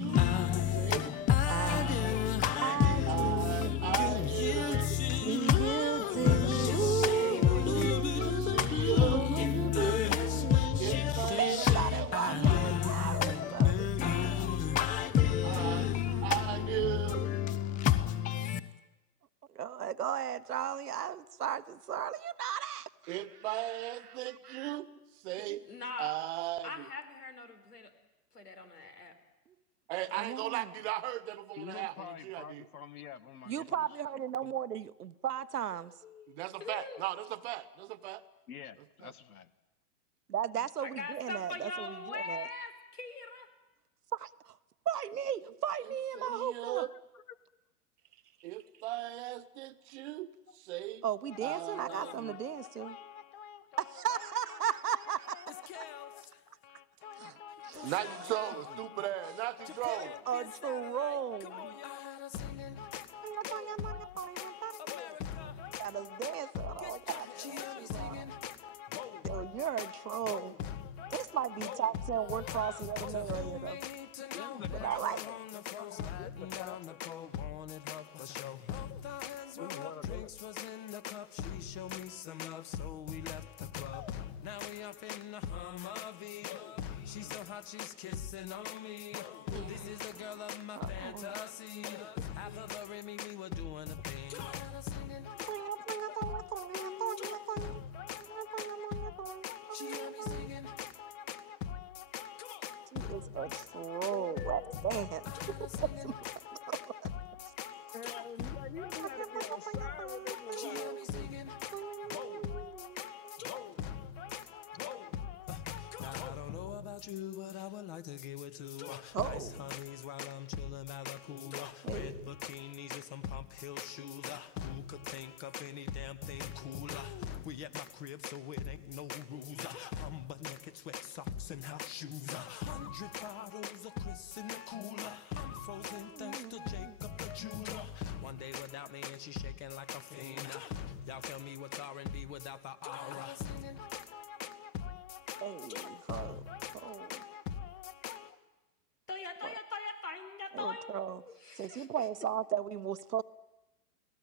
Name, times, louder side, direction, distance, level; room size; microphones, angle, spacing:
voice 1, 0.0-18.6, left 10 dB, 15° left, 0.8 m, -29 dB
voice 2, 0.7-1.1 1.5-2.4 3.1-5.0 7.8-9.2 10.8-12.6 15.4-15.9 16.2-17.3 23.1-24.9 25.2-25.6 26.0-26.8 29.9-32.7 36.3-38.2 39.0-39.1 46.2-46.9 48.4-50.3 50.5-51.0 51.4-52.3 57.8-60.2, right 15 dB, 45° right, 1.4 m, -37 dB
voice 3, 1.5-2.1 2.6-3.7 5.2-8.7 8.9-11.0 11.4-14.5 15.3-15.4 16.1-17.5 19.5-23.2 24.3-24.8 25.4-25.6 30.2-30.7 33.5-35.9 40.3-42.5 44.1-44.6 44.8-46.8 51.0-53.0 53.8-55.6 57.2-57.4 57.7-58.3 59.8-61.7 63.2-64.7 65.8-68.1 69.2-70.5 71.1-73.8 74.8-75.2 89.5-89.7 90.8-91.3 95.5-97.8 98.4-99.4 99.8-100.5 102.9-105.2 105.8-106.1 106.7-106.8 109.0-111.1 111.7-112.8 119.1-119.5 121.8-122.1 135.8-136.5 145.4-146.3 146.8-147.1 149.4-149.5 150.5-151.2 151.6-153.2, right 9 dB, 80° right, 1.1 m, -36 dB
voice 4, 6.0-7.8 31.6-33.9 34.4-34.5 38.5-39.5 46.1-46.2 46.7-47.4 50.5-50.6 72.9-73.0 74.3-75.4 75.8-76.8 79.6-80.3 87.2-87.4 89.5-89.9 92.5-92.6 96.1-96.2 96.7-97.6 98.0-98.2 104.1-104.7 107.9-111.0, left 8 dB, 70° left, 1.7 m, -46 dB
voice 5, 25.6-26.1 26.6-27.9 28.3-29.2 30.0-30.3 36.0-37.0 40.8-43.5 149.1-152.1, left 3 dB, 85° left, 4.5 m, -42 dB
voice 6, 51.3-148.3, left 9 dB, 45° left, 2.0 m, -42 dB
30.0 x 18.5 x 9.1 m
hypercardioid pair, 115°, 46 cm